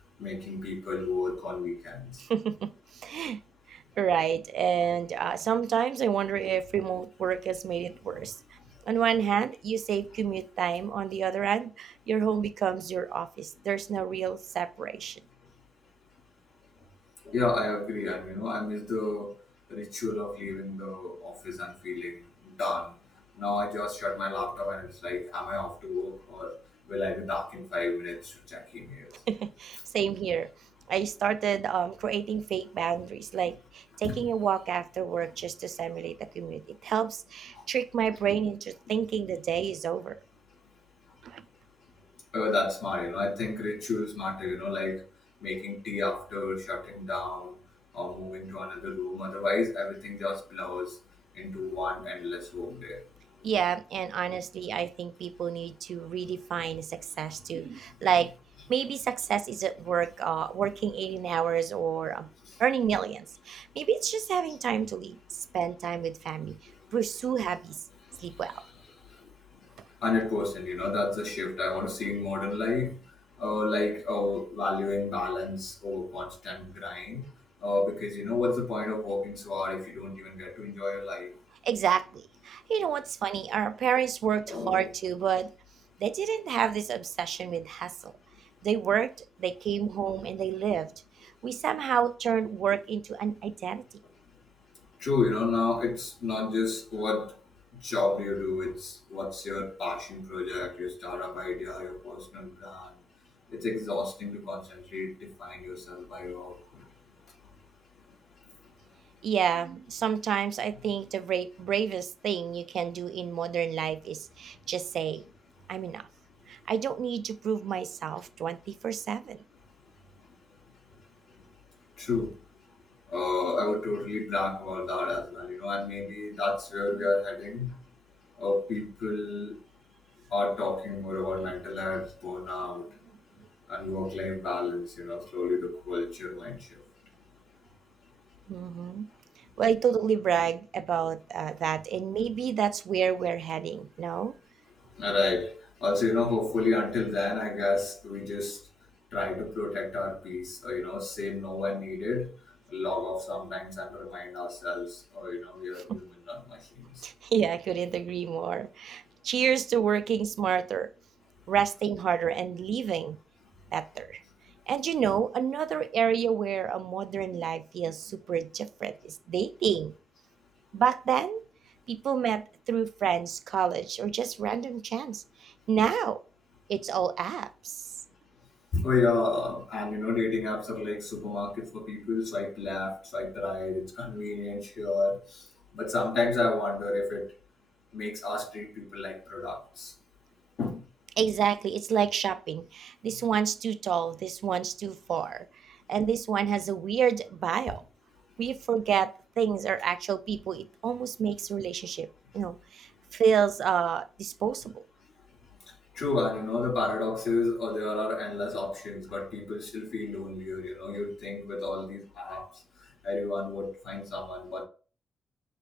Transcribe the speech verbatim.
making people work on weekends. Right. And uh, sometimes I wonder if remote work has made it worse. On one hand, you save commute time. On the other hand, your home becomes your office. There's no real separation. Yeah, I agree. And you know, I miss the ritual of leaving the office and feeling done. Now I just shut my laptop and it's like, am I off to work or will I be back in five minutes to check emails? Same here. I started um, creating fake boundaries, like taking a walk after work just to simulate the commute. It helps trick my brain into thinking the day is over. Oh, that's smart. You know, I think rituals matter. You know, like making tea after shutting down or moving to another room. Otherwise, everything just blurs into one endless work day. Yeah, and honestly, I think people need to redefine success too. Like maybe success isn't work, uh, working eighteen hours or um, earning millions. Maybe it's just having time to live, spend time with family, pursue hobbies, sleep well. Hundred percent. You know, that's a shift I want to see in modern life. Uh, like uh, valuing balance over constant grind. Uh, because you know, what's the point of working so hard if you don't even get to enjoy your life? Exactly. You know what's funny? Our parents worked hard too, but they didn't have this obsession with hustle. They worked, they came home, and they lived. We somehow turned work into an identity. True, you know, now it's not just what job you do, it's what's your passion project, your startup idea, your personal brand. It's exhausting to constantly define yourself by your output. Yeah, sometimes I think the bra- bravest thing you can do in modern life is just say, I'm enough. I don't need to prove myself twenty-four seven. True. Uh, I would totally brag about that as well, you know, and maybe that's where we are heading. Uh, people are talking more about mental health, burnout, and work life balance, you know, slowly the culture might shift. Mm-hmm. Well, I totally brag about uh, that, and maybe that's where we're heading. No? Right. Also, you know, hopefully until then, I guess we just try to protect our peace. Or, you know, say no when needed, log off sometimes, and remind ourselves, or you know, we are human, not machines. Yeah, I couldn't agree more. Cheers to working smarter, resting harder, and living better. And you know, another area where a modern life feels super different is dating. Back then, people met through friends, college, or just random chance. Now, it's all apps. Oh yeah, and you know, dating apps are like supermarkets for people. Swipe left, swipe right. It's convenient, sure, but sometimes I wonder if it makes us treat people like products. Exactly. It's like shopping. This one's too tall, this one's too far, and this one has a weird bio. We forget things are actual people. It almost makes relationship, you know, feels uh disposable. True, and you know the paradox is, or there are endless options, but people still feel lonelier. You know, you'd think with all these apps, everyone would find someone, but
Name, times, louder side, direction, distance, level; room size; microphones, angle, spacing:
voice 1, 0.2-2.1 8.1-8.2 17.3-19.3 19.7-22.1 22.6-22.9 23.4-26.5 26.9-29.1 34.0-34.2 37.5-37.6 42.3-45.0 45.4-47.5 47.9-51.0 51.4-53.0 70.0-73.0 73.4-77.2 77.6-81.3 84.5-84.9 95.0-97.3 97.8-102.9 103.5-106.8 122.0-122.3 123.1-127.7 128.4-129.6 130.3-132.9 133.7-136.6 145.0-145.5 145.8-148.6 149.1-152.3 152.7-156.8 178.7-185.2 185.7-187.3 187.9-189.9 190.6-190.8 206.0-212.5 213.0-214.6, left 3 dB, 85° left, 2.0 m, -31 dB
voice 2, 2.2-3.4 3.7-8.4 8.9-15.2 29.3-30.5 30.9-40.2 41.2-41.4 53.4-58.3 58.7-62.3 62.6-65.2 65.5-66.6 66.9-67.8 68.2-68.6 81.6-85.5 86.0-88.1 88.6-90.9 91.2-93.8 109.2-115.2 115.7-116.1 116.5-119.4 138.5-139.1 139.6-144.3 155.8-156.0 157.0-160.9 161.5-163.2 163.7-164.2 164.7-169.9 170.7-171.4 171.9-176.2 176.7-177.8 191.2-197.8 198.4-202.1 202.3-204.8, right 8 dB, 80° right, 0.4 m, -29 dB
6.5 x 2.4 x 3.2 m
cardioid pair, 110°, 0 cm